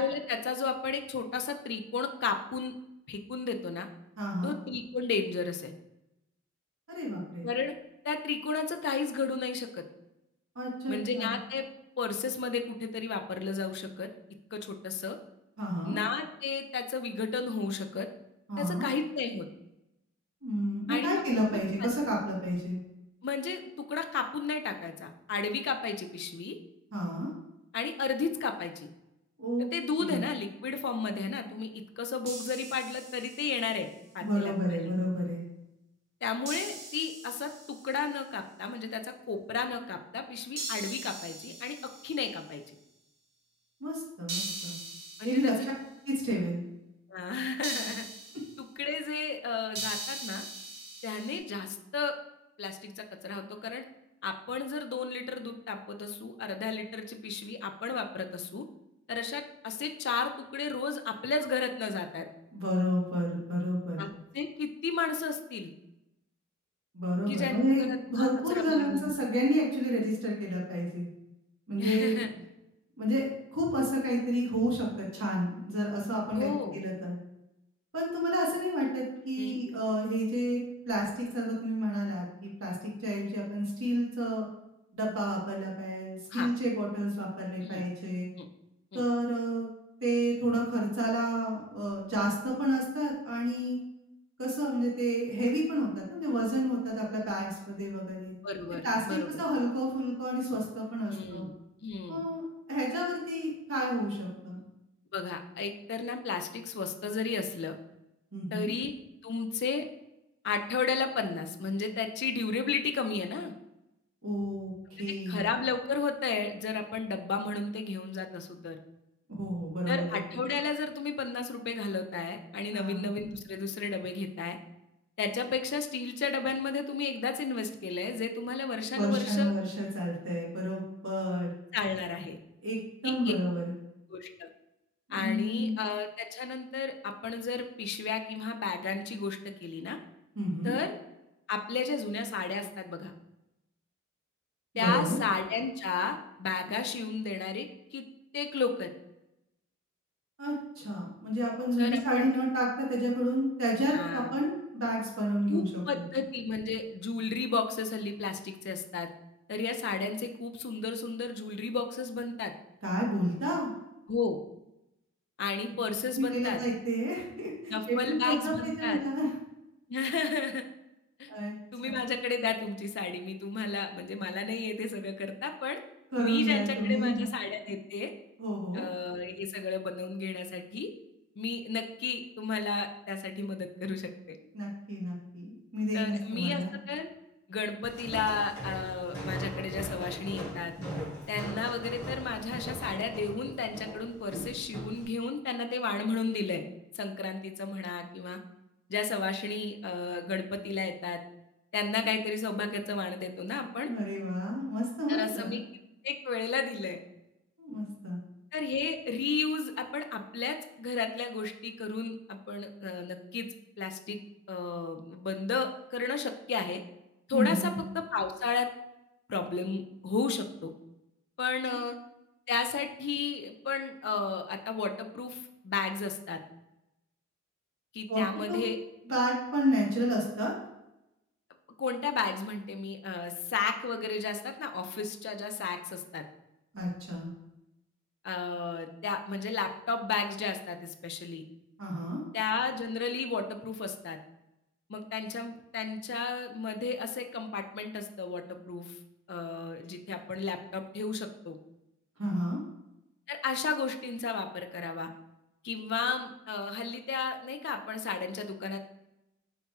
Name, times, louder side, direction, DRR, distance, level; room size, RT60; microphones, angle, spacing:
voice 1, 0.0-2.7 3.1-3.9 4.4-5.7 7.4-7.7 8.0-9.8 10.9-11.7 12.0-14.1 14.5-15.2 15.8-18.1 18.6-19.5 20.9-21.2 21.5-21.9 23.2-23.6 23.9-26.5 27.7-28.9 29.6-33.9 34.1-34.5 34.8-34.9 36.2-41.8 42.0-42.6 45.2-45.5 47.1-48.1 48.6-50.5 51.0-52.1 52.6-53.8 54.2-58.6 59.1-62.3 64.0-65.7 67.3-69.1 71.8-72.3 76.3-76.8 79.4-79.6 86.3-86.5 87.6-87.8 88.4-88.5 88.9-89.0 98.4-99.4 101.1-101.5 101.8-102.2 105.1-107.8 108.5-108.9 109.2-109.8 110.4-113.5 115.3-118.8 119.9-124.6 125.2-129.5 131.7-132.4 133.0-133.3 134.1-134.5 135.1-140.0 140.6-140.9 141.5-143.1 144.8-147.7 147.9-148.0 148.3-148.9 151.8-152.3 153.9-154.3 155.5-159.1 159.5-162.5 164.1-164.4 165.4-166.6 167.7-169.0 169.9-170.7 171.2-171.3 171.7-175.8 176.2-178.1 178.7-180.9 181.4-184.4 185.9-187.1 187.5-190.7 191.3-196.6 196.9-198.4 198.9-201.2 201.7-203.9 205.1-205.6 206.0-207.0 208.5-213.5 213.8-214.2 214.5-216.8 217.3-217.6 217.9-218.7 219.3-220.7 221.4-221.9 222.5-226.4 227.9-228.8 231.8-236.2 238.2-241.4 242.3-244.2 244.9-248.9 249.3-251.6 253.3-255.1 255.6-258.8, left 5 dB, 55° left, 6 dB, 0.4 m, -33 dB
voice 2, 4.2-4.5 6.9-7.5 10.5-11.3 15.6-16.0 18.5-18.9 20.4-22.8 26.9-27.3 29.4-29.7 30.0-30.2 34.2-35.4 43.8-44.8 45.2-45.7 46.1-46.6 62.5-64.0 66.9-71.1 71.7-72.2 73.0-77.2 77.9-82.7 83.0-84.5 84.9-88.3 88.9-89.7 90.0-93.8 94.4-98.3 98.8-101.4 102.1-104.6 108.3-108.7 114.2-114.7 115.0-115.5 119.3-120.4 122.7-123.1 128.9-131.5 132.6-133.7 135.1-135.8 140.4-140.7 144.7-145.2 150.4-156.0 162.8-163.7 166.1-169.3 171.3-171.5 171.8-172.0 176.1-177.3 178.4-178.8 184.5-186.7 203.8-205.6 207.6-208.2 217.3-217.7 228.1-228.6 229.1-230.5 236.7-237.3 241.8-242.2 252.2-252.6, equal, 80° right, -3 dB, 1.3 m, -31 dB
sound 1, 32.3-33.7 36.5-38.0 40.6-42.4 44.3-45.7 47.6-48.6 49.7-51.4, right 2 dB, 55° right, 0.8 m, -40 dB
Walk footsteps, 187.8-195.1, equal, 15° left, 1.5 m, -40 dB
4.2 x 3.8 x 2.3 m, 0.88 s
head